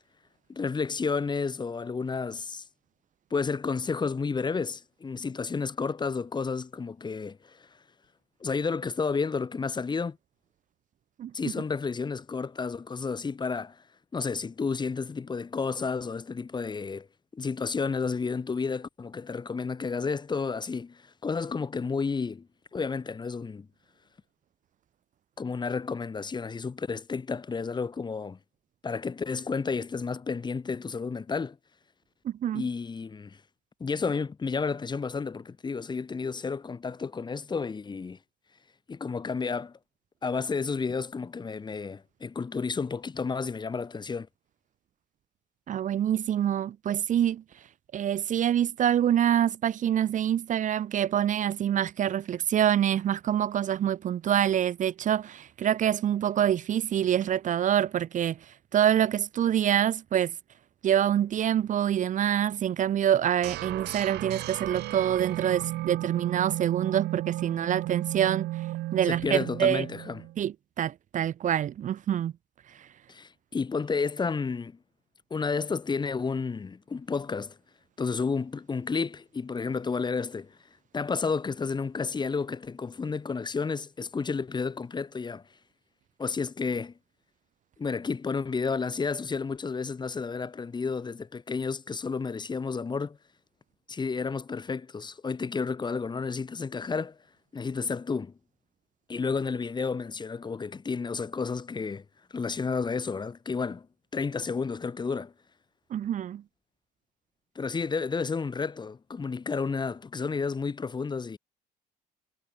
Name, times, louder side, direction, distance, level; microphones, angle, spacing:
voice 1, 0.5-2.6 3.3-7.7 8.4-10.2 11.3-13.8 14.1-17.1 17.3-22.5 22.7-23.7 25.4-28.4 28.8-31.6 32.5-33.4 33.8-38.2 38.9-39.8 40.2-44.3 69.1-70.2 73.1-74.8 75.3-77.6 78.0-80.6 80.9-85.4 86.2-86.9 87.8-93.2 93.9-97.2 97.5-98.3 99.1-102.0 102.3-103.9 104.1-105.3 107.6-111.4, left 5 dB, 25° left, 2.3 m, -31 dB
voice 2, 11.2-11.5 32.2-32.6 45.7-47.4 47.9-58.4 58.7-60.3 60.8-68.5 68.9-69.9 70.4-72.3 105.9-106.4, right 10 dB, 50° right, 0.8 m, -26 dB
sound 1, 63.4-70.4, right 16 dB, 80° right, 3.8 m, -34 dB
cardioid pair, 110°, 17 cm